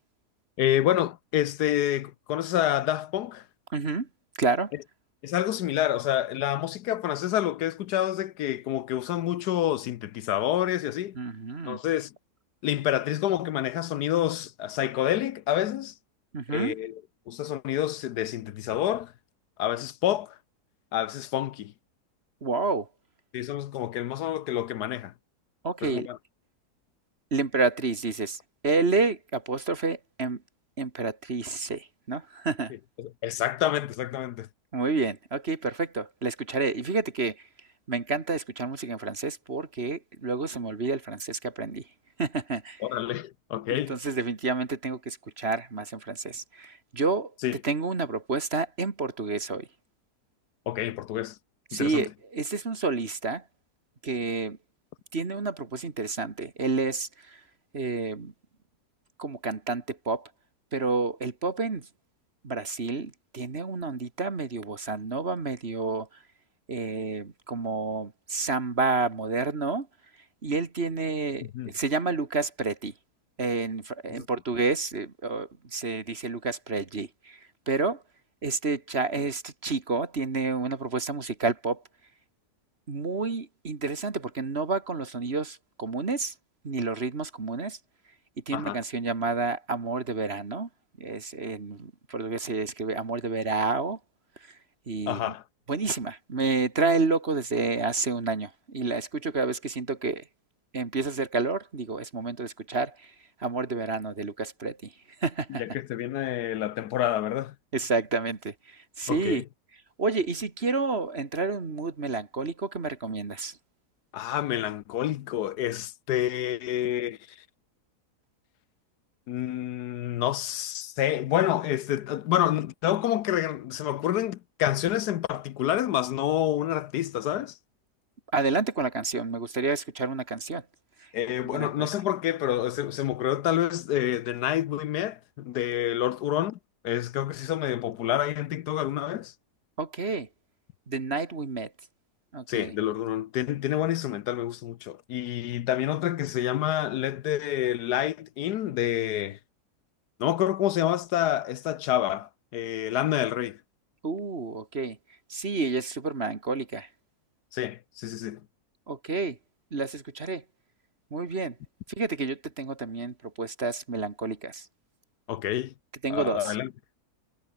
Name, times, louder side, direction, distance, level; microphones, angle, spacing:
voice 1, 0.6-3.4 5.2-11.2 11.7-12.1 12.6-15.9 16.5-17.0 17.3-19.1 19.6-20.4 20.9-21.7 23.3-25.1 25.8-26.2 33.0-34.5 42.8-43.9 47.4-47.6 50.7-51.4 51.7-52.1 71.4-71.7 88.5-88.8 95.1-95.4 105.6-107.5 109.1-109.4 114.1-117.4 119.3-127.6 131.1-136.6 136.8-139.3 142.5-149.4 150.2-153.6 157.5-158.4 165.3-165.7 166.1-166.7, left 12 dB, 75° left, 1.3 m, -28 dB
voice 2, 3.7-4.1 4.4-4.7 11.2-11.8 16.3-16.8 22.4-22.9 25.6-26.1 27.3-30.4 30.8-32.7 34.7-37.4 37.9-41.9 42.2-42.8 43.7-47.3 47.6-49.7 51.7-53.4 54.0-54.6 55.1-57.4 57.7-58.3 59.2-60.3 60.7-61.9 62.4-66.1 66.7-69.9 70.4-72.9 73.4-77.4 77.7-78.0 78.4-81.8 82.9-86.3 86.6-87.8 88.5-90.7 91.0-94.0 94.5-94.6 94.9-95.3 95.7-100.2 100.7-103.1 103.4-104.9 105.2-105.6 107.7-109.4 110.0-113.6 128.3-130.7 131.0-131.1 131.5-131.9 139.8-140.3 140.9-141.7 142.3-142.7 154.0-155.0 155.3-156.9 158.9-159.4 159.7-160.4 161.1-161.6 162.0-164.7 166.0-166.5, right 4 dB, 40° right, 2.1 m, -29 dB
omnidirectional pair, 1.7 m